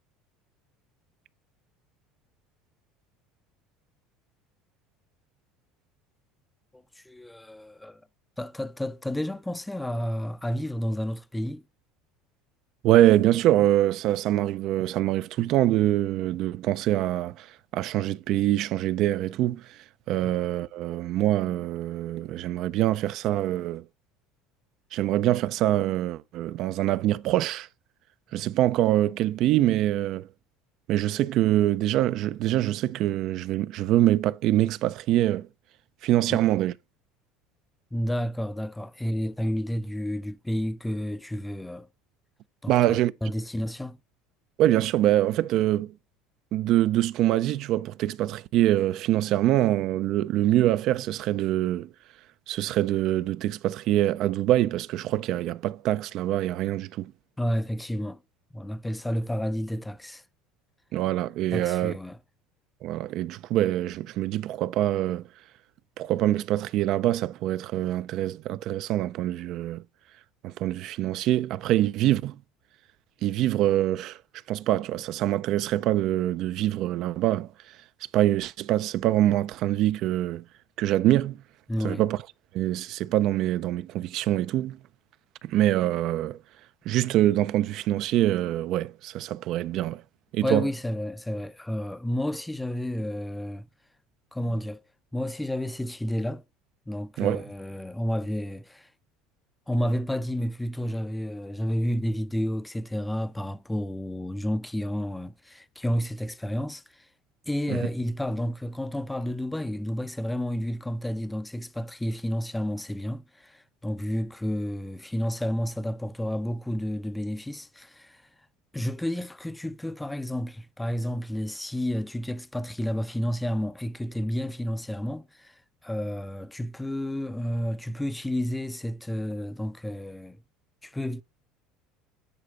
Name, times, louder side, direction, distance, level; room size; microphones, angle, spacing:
voice 1, 6.7-8.0 8.4-11.6 20.2-20.3 37.9-41.9 42.6-44.0 57.4-58.2 58.5-60.2 61.5-62.2 81.7-82.0 90.4-93.7 94.3-94.8 95.1-96.4 96.9-98.9 99.7-107.1 107.5-118.3 118.7-130.4 130.8-131.2, equal, 5° left, 0.4 m, -31 dB
voice 2, 12.8-23.8 24.9-27.7 28.3-30.3 30.9-35.5 36.0-36.7 42.7-43.1 44.6-45.9 46.5-51.9 52.5-57.1 60.9-62.0 62.8-65.3 66.0-69.8 70.4-72.4 73.2-74.2 74.5-77.8 78.1-80.4 80.8-81.4 81.8-82.2 82.5-84.8 85.4-86.4 86.9-90.0 90.3-90.7 97.2-97.4 107.7-107.8, right 13 dB, 55° right, 0.4 m, -24 dB
9.7 x 4.2 x 5.0 m
supercardioid pair, 130°, 0 cm